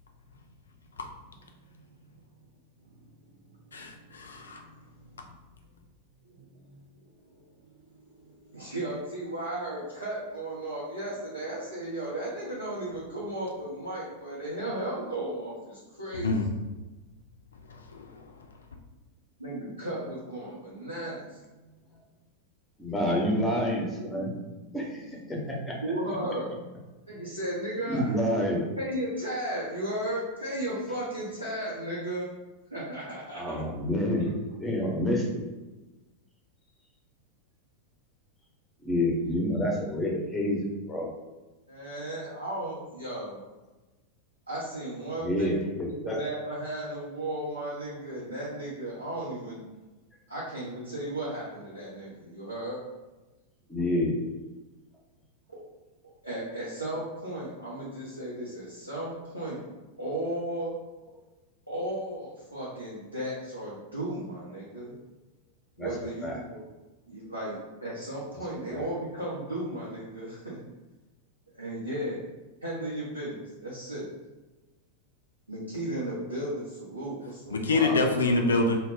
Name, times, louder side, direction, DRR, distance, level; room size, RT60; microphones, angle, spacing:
voice 1, 3.7-4.6 16.1-16.5 17.7-18.2 77.5-78.8, left 2 dB, 70° left, 3 dB, 0.3 m, -26 dB
voice 2, 6.3-6.8 8.1-16.4 19.4-21.4 23.9-24.8 25.8-26.7 27.1-28.1 28.8-32.3 32.7-33.6 41.7-43.4 44.5-45.5 45.8-49.6 50.3-52.8 55.5-55.6 56.2-59.6 60.0-60.7 61.7-64.9 65.8-66.6 67.1-70.6 71.5-72.3 72.6-74.0 75.5-78.0 78.4-78.5, right 1 dB, 85° right, -8 dB, 0.5 m, -35 dB
voice 3, 22.8-24.3 24.7-25.0 25.3-25.4 25.7-25.8 27.9-28.6 33.3-35.3 38.8-40.6 40.9-41.1 45.2-46.2 53.7-54.2 65.8-65.9 66.2-66.4 68.7-68.9, left 1 dB, 10° left, -1 dB, 0.6 m, -28 dB
2.1 x 2.0 x 3.4 m, 1.1 s
figure-of-eight pair, 90°, 0 cm